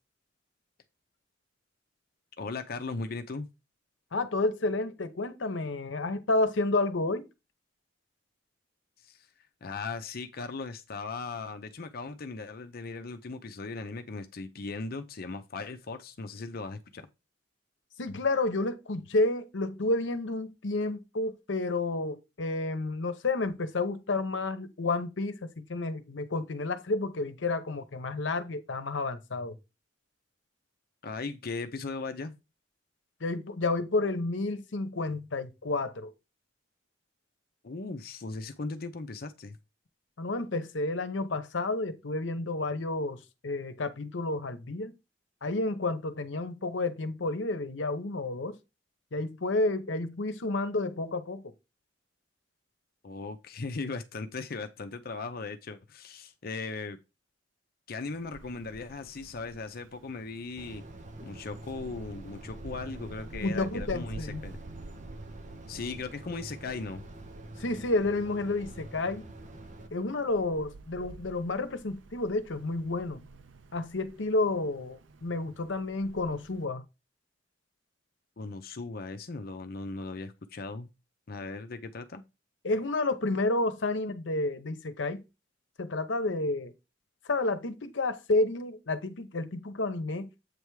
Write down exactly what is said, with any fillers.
Hola Carlos, muy bien, ¿y tú? Ah, todo excelente. Cuéntame, ¿has estado haciendo algo hoy? Ah, sí, Carlos, estaba... De hecho, me acabo de terminar de ver el último episodio del anime que me estoy viendo. Se llama Fire Force. No sé si lo has escuchado. Sí, claro, yo lo escuché, lo estuve viendo un tiempo, pero em, no sé, me empezó a gustar más One Piece, así que me, me continué la serie porque vi que era como que más largo y estaba más avanzado. Ay, ¿qué episodio vaya? Ya voy, po- ya voy por el mil cincuenta y cuatro. Uf, pues ¿ese cuánto tiempo empezaste? Ah, no, empecé el año pasado y estuve viendo varios eh, capítulos al día. Ahí en cuanto tenía un poco de tiempo libre, veía uno o dos. Y ahí fue, ahí fui sumando de poco a poco. Ok, bastante, bastante trabajo, de hecho. Eh, ¿qué anime me recomendarías así, sabes? Hace poco me vi Mushoku, Mushoku algo, creo que era, que Mushoku era como un Tensei. Isekai. Sí, creo que es como un Isekai, ¿no? Sí, sí, es del mismo género de Isekai. Es uno de los, de los, de los más representativos, de hecho, es muy bueno. Así estilo, me gustó también Konosuba. Konosuba, ese no lo, no, no lo había escuchado. A ver, ¿de qué trata? Es uno de los primeros animes de, de Isekai. Se trata de, ¿sabes? La típica serie, la típica, el típico anime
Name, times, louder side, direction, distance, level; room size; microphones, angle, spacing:
voice 1, 2.4-3.5 9.0-9.3 9.6-17.1 31.0-32.3 37.6-39.6 53.0-57.0 57.9-60.8 61.2-64.6 65.7-67.0 78.4-80.9 81.3-82.2, left 3 dB, 55° left, 0.7 m, -38 dB
voice 2, 4.1-7.3 18.0-29.5 33.2-36.1 40.2-44.9 45.4-48.6 49.1-51.5 63.4-64.4 67.6-69.2 69.9-73.2 73.7-76.9 82.6-85.2 85.8-86.7 87.3-90.3, left 2 dB, 80° left, 0.8 m, -30 dB
Wind, 58.1-76.6, right 2 dB, 80° right, 0.5 m, -50 dB
sound 1, 60.6-69.9, right 1 dB, 40° right, 0.9 m, -46 dB
8.2 x 3.4 x 4.7 m
head